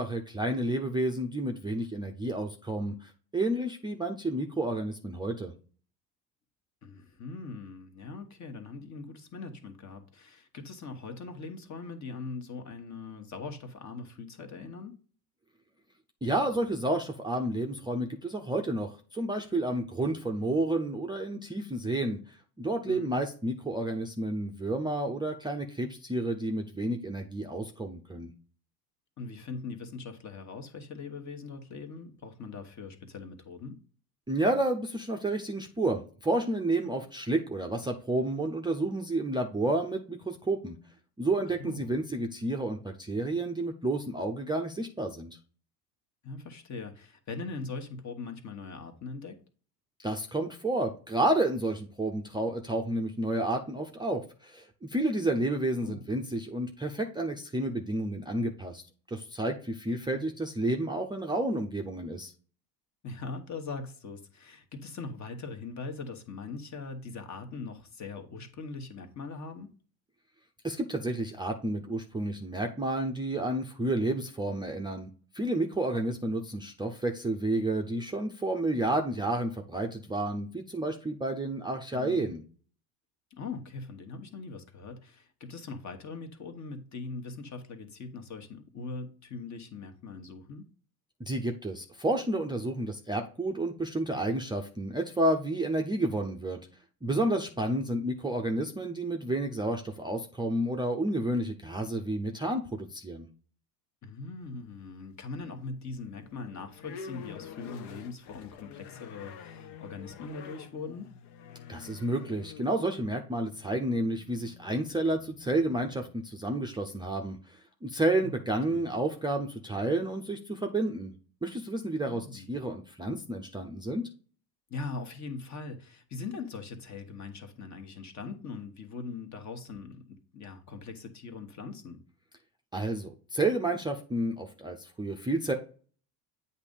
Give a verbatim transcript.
Einfache kleine Lebewesen, die mit wenig Energie auskommen, ähnlich wie manche Mikroorganismen heute. Mhm. Ja, okay, dann haben die ein gutes Management gehabt. Gibt es denn auch heute noch Lebensräume, die an so eine sauerstoffarme Frühzeit erinnern? Ja, solche sauerstoffarmen Lebensräume gibt es auch heute noch, zum Beispiel am Grund von Mooren oder in tiefen Seen. Dort leben Mhm. meist Mikroorganismen, Würmer oder kleine Krebstiere, die mit wenig Energie auskommen können. Und wie finden die Wissenschaftler heraus, welche Lebewesen dort leben? Braucht man dafür spezielle Methoden? Ja, da bist du schon auf der richtigen Spur. Forschende nehmen oft Schlick- oder Wasserproben und untersuchen sie im Labor mit Mikroskopen. So entdecken sie Oh, winzige Tiere und Bakterien, die mit bloßem Auge gar nicht sichtbar sind. ja, verstehe. Werden denn in solchen Proben manchmal neue Arten entdeckt? Das kommt vor. Gerade in solchen Proben trau äh, tauchen nämlich neue Arten oft auf. Viele dieser Lebewesen sind Oh. winzig und perfekt an extreme Bedingungen angepasst. Das zeigt, wie vielfältig das Leben auch in rauen Umgebungen ist. Ja, da sagst du's. Gibt es denn noch weitere Hinweise, dass mancher dieser Arten noch sehr ursprüngliche Merkmale haben? Es gibt tatsächlich Arten mit ursprünglichen Merkmalen, die an frühe Lebensformen erinnern. Viele Mikroorganismen nutzen Stoffwechselwege, die schon vor Milliarden Jahren verbreitet waren, wie zum Beispiel bei den Hm. Archaeen. Oh, okay, von denen habe ich noch nie was gehört. Gibt es da noch weitere Methoden, mit denen Wissenschaftler gezielt nach solchen urtümlichen Merkmalen suchen? Die gibt es. Forschende untersuchen das Erbgut und bestimmte Eigenschaften, etwa wie Energie gewonnen wird. Besonders spannend sind Mikroorganismen, die mit wenig Sauerstoff auskommen oder ungewöhnliche Gase wie Methan produzieren. Hm. Kann man denn auch mit diesen Merkmalen nachvollziehen, wie aus früheren Lebensformen komplexere Organismen dadurch wurden? Das ist möglich. Genau solche Merkmale zeigen nämlich, wie sich Einzeller zu Zellgemeinschaften zusammengeschlossen haben. Zellen begannen, Mhm. Aufgaben zu teilen und sich zu verbinden. Möchtest du wissen, wie daraus Oh. Tiere und Pflanzen entstanden sind? Ja, auf jeden Fall. Wie sind denn solche Zellgemeinschaften denn eigentlich entstanden und wie wurden daraus denn, ja, komplexe Tiere und Pflanzen? Also, Zellgemeinschaften, oft als frühe Vielzellen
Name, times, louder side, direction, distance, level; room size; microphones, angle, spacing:
voice 1, 0.0-5.5 16.2-28.3 34.3-40.8 41.2-45.4 50.0-58.8 59.1-62.3 70.6-75.1 75.3-82.4 91.2-96.6 97.0-103.3 111.7-121.1 121.4-124.1 132.7-135.5, right 1 dB, 10° right, 0.6 m, -30 dB
voice 2, 6.8-15.0 22.8-23.2 29.2-33.8 41.6-42.0 46.2-49.4 55.8-56.1 60.1-60.2 63.0-69.7 81.9-82.3 83.3-90.6 104.0-111.1 118.2-118.3 118.7-118.8 122.0-122.5 124.7-132.0, left 4 dB, 35° left, 1.3 m, -41 dB
sound 1, 104.4-105.1 105.6-116.1, left 6 dB, 55° left, 0.9 m, -48 dB
8.1 x 2.7 x 5.2 m
hypercardioid pair, 80°, 49 cm